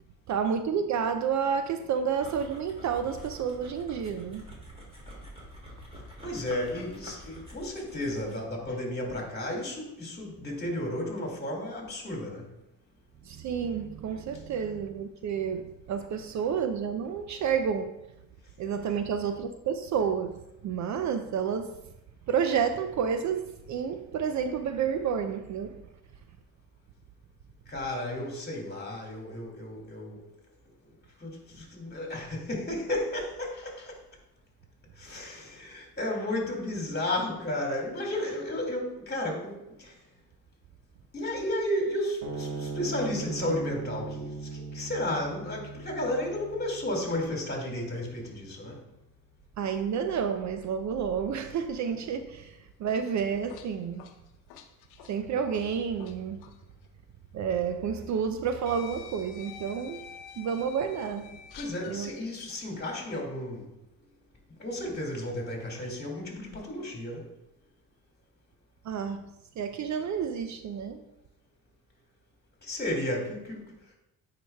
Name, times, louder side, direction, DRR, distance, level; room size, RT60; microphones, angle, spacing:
voice 1, 0.3-4.4 13.2-17.9 18.6-21.7 22.3-25.8 49.6-54.1 55.1-56.4 57.3-60.0 60.4-61.3 61.9-62.1 68.8-69.2 69.6-71.0, right 7 dB, 50° right, 8 dB, 0.5 m, -30 dB
sound 1, 2.2-8.5, equal, 15° right, 2.2 m, -47 dB
voice 2, 6.2-12.5 27.7-30.3 30.8-34.0 35.0-40.0 41.1-48.8 61.5-63.7 64.6-67.3 72.6-73.9, left 1 dB, 25° left, 0 dB, 2.2 m, -33 dB
sound 2, 42.2-48.9, right 4 dB, 85° right, 0.9 m, -40 dB
sound 3, 53.1-56.1 56.4-56.6 57.7-57.8 58.6-62.0, left 8 dB, 75° left, 0.8 m, -48 dB
9.0 x 4.9 x 2.3 m, 0.89 s
supercardioid pair, 75°, 38 cm